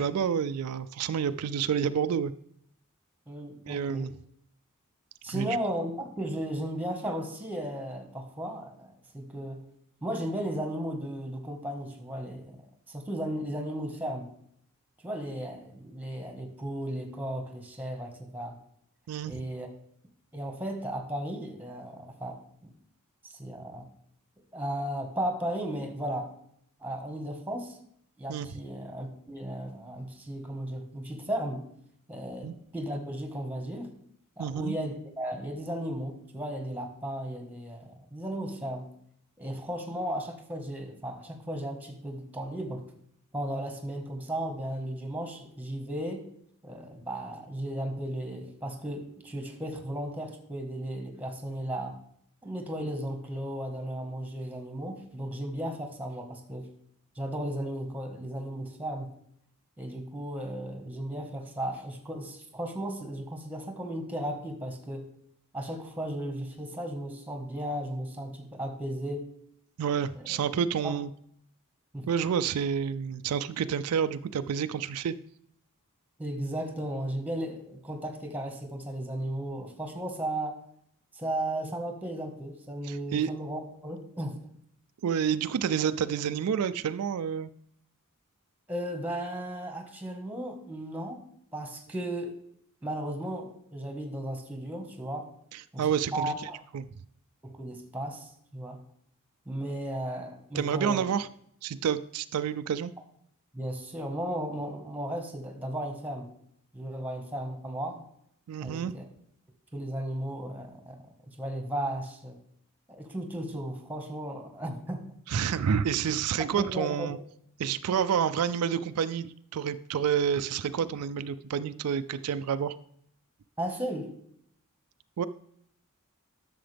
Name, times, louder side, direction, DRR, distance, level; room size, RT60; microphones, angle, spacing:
voice 1, 0.0-2.3 3.7-4.1 5.3-5.6 19.1-19.3 28.3-28.5 32.4-32.5 34.4-34.7 69.8-71.1 72.1-75.1 82.8-83.3 85.0-87.5 95.5-96.3 96.7-96.8 100.5-101.3 101.6-102.9 108.5-108.9 115.3-117.2 117.6-122.8 125.2-125.3, right 7 dB, 80° right, 12 dB, 0.4 m, -29 dB
voice 2, 3.3-4.1 5.2-9.7 10.0-12.6 12.9-14.3 15.0-18.6 19.3-19.7 20.3-22.7 23.2-23.9 24.5-26.3 26.8-27.8 28.2-31.7 32.1-33.9 34.4-38.9 39.4-42.9 43.3-46.3 46.6-52.0 52.4-56.7 57.1-59.2 59.8-65.1 65.5-69.3 70.3-70.4 70.8-71.0 71.9-72.1 76.2-80.6 81.1-84.5 88.7-91.2 91.5-92.4 92.8-95.3 95.7-96.6 97.4-98.8 99.4-101.1 103.5-106.3 106.7-108.0 108.6-109.0 109.7-111.1 111.4-112.4 112.9-115.1 116.5-117.1 123.6-124.2, right 1 dB, 5° right, 4 dB, 1.4 m, -35 dB
11.5 x 6.8 x 3.4 m, 0.68 s
head